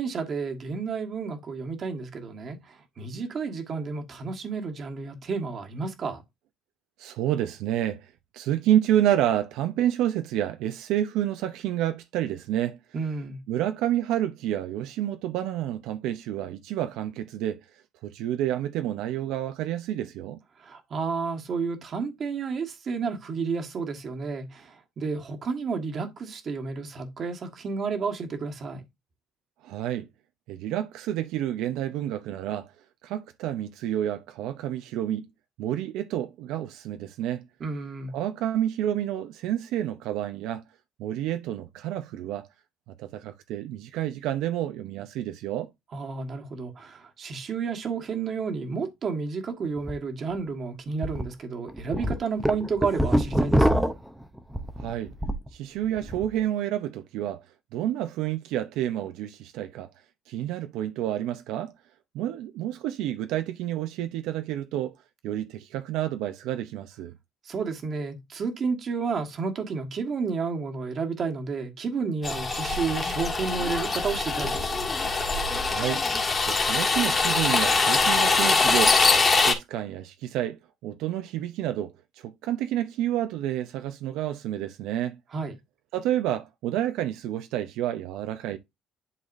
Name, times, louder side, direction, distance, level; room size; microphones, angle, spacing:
voice 1, 0.0-6.2 12.9-13.4 20.6-28.8 37.6-38.1 45.9-53.8 67.4-74.8 85.3-85.5, right 5 dB, 30° right, 1.4 m, -31 dB
voice 2, 7.0-8.1 8.3-12.8 13.5-17.6 18.0-20.4 29.6-30.1 30.5-32.7 33.0-35.3 35.6-37.4 38.1-40.6 41.0-42.5 43.0-45.7 54.8-55.1 55.5-57.4 57.7-59.9 60.3-61.7 62.1-64.9 65.2-67.1 75.6-76.0 76.5-85.2 85.9-88.6, right 12 dB, 75° right, 0.7 m, -29 dB
sound 1, 49.8-49.9 50.3-50.4 51.0-51.2 51.7-55.5 55.8-56.3, equal, 5° right, 0.6 m, -24 dB
sound 2, 72.2-79.5, left 4 dB, 15° left, 1.7 m, -23 dB
11.0 x 4.1 x 2.6 m
cardioid pair, 175°, 0 cm